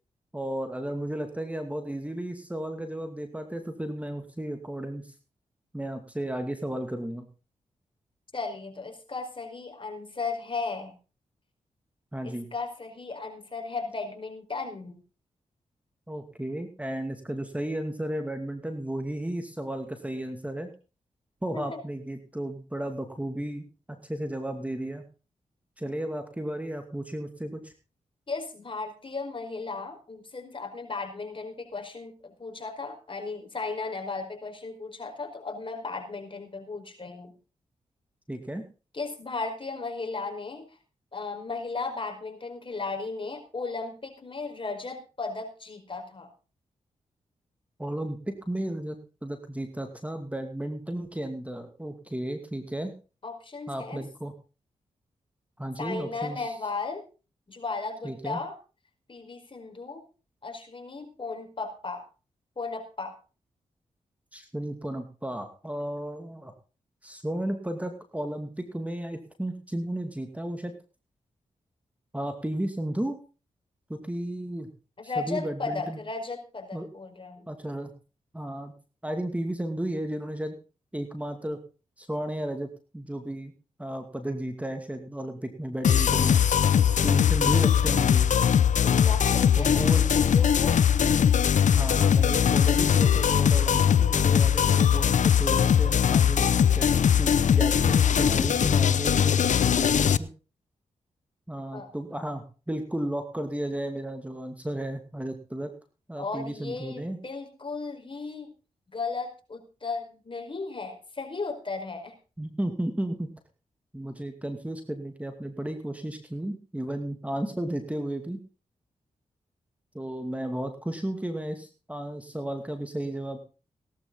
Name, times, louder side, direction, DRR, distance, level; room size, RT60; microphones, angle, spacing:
voice 1, 0.3-5.1 5.7-7.2 12.1-12.5 16.1-20.7 21.4-25.0 25.8-27.7 38.3-38.6 47.8-52.9 53.7-54.3 55.6-56.4 58.0-58.4 64.3-66.5 67.0-70.7 72.1-73.2 73.9-74.7 75.2-76.0 76.7-76.9 77.5-77.9 78.3-78.7 79.0-80.5 80.9-81.6 82.0-83.5 83.8-86.4 87.0-88.3 89.6-90.1 91.8-100.3 101.5-105.7 106.1-107.2 112.4-113.3 113.9-118.4 119.9-123.4, right 1 dB, 10° right, 6 dB, 2.5 m, -33 dB
voice 2, 8.3-11.0 12.2-15.0 21.5-21.8 28.3-37.3 38.9-40.8 41.1-46.3 53.2-54.0 55.8-57.0 57.5-58.6 59.1-60.0 60.4-62.0 62.6-63.1 75.0-77.5 88.8-90.8 101.7-101.9 106.2-108.5 108.9-112.1, left 4 dB, 40° left, 4 dB, 5.0 m, -35 dB
sound 1, 85.8-100.2, left 8 dB, 70° left, 0.7 m, -21 dB
17.5 x 11.5 x 4.0 m, 0.35 s
supercardioid pair, 45°, 13 cm